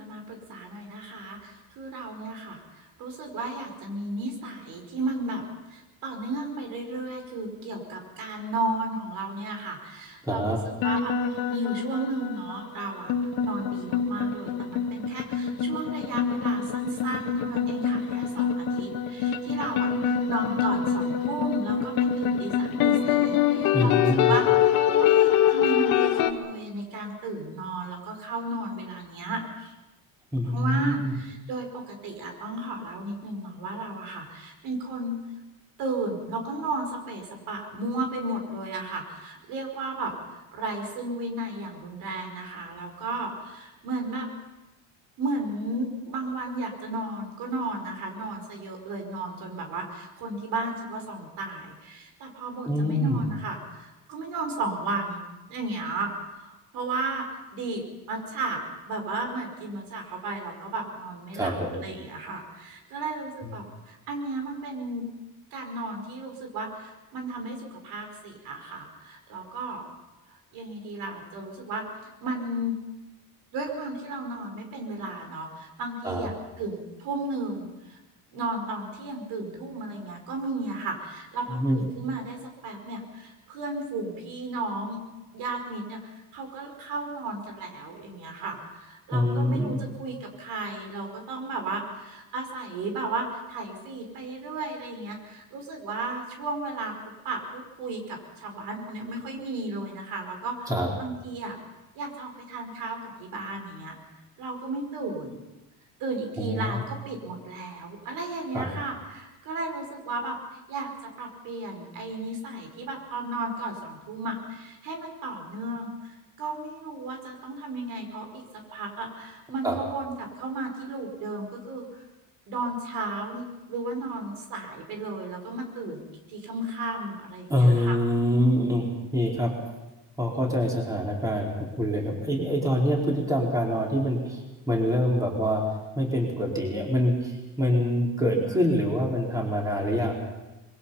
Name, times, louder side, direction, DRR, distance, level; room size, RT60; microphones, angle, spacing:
voice 1, 0.0-5.4 5.7-29.7 30.4-35.2 35.8-44.3 45.2-55.2 55.5-57.3 57.5-65.0 65.5-69.8 70.3-72.8 73.5-78.0 78.3-85.0 85.3-96.9 97.2-100.7 101.0-101.5 101.9-104.0 104.4-105.4 106.0-110.9 111.2-118.4 118.7-122.0 122.5-123.4 123.7-126.0 126.3-128.0, right 2 dB, 70° right, 4 dB, 5.1 m, -34 dB
voice 2, 10.3-10.6 23.7-24.3 30.3-31.1 52.7-53.2 61.3-61.8 76.0-76.3 81.5-81.8 89.1-89.8 100.7-100.9 106.4-106.8 108.5-108.7 119.6-119.8 127.5-128.9 129.1-129.5 130.2-134.4 134.7-135.6 136.0-137.3 137.6-140.1, equal, 10° right, -1 dB, 4.6 m, -25 dB
sound 1, 10.8-26.3, left 9 dB, 85° left, 1.8 m, -25 dB
26.0 x 23.0 x 5.7 m, 1.0 s
cardioid pair, 155°, 35 cm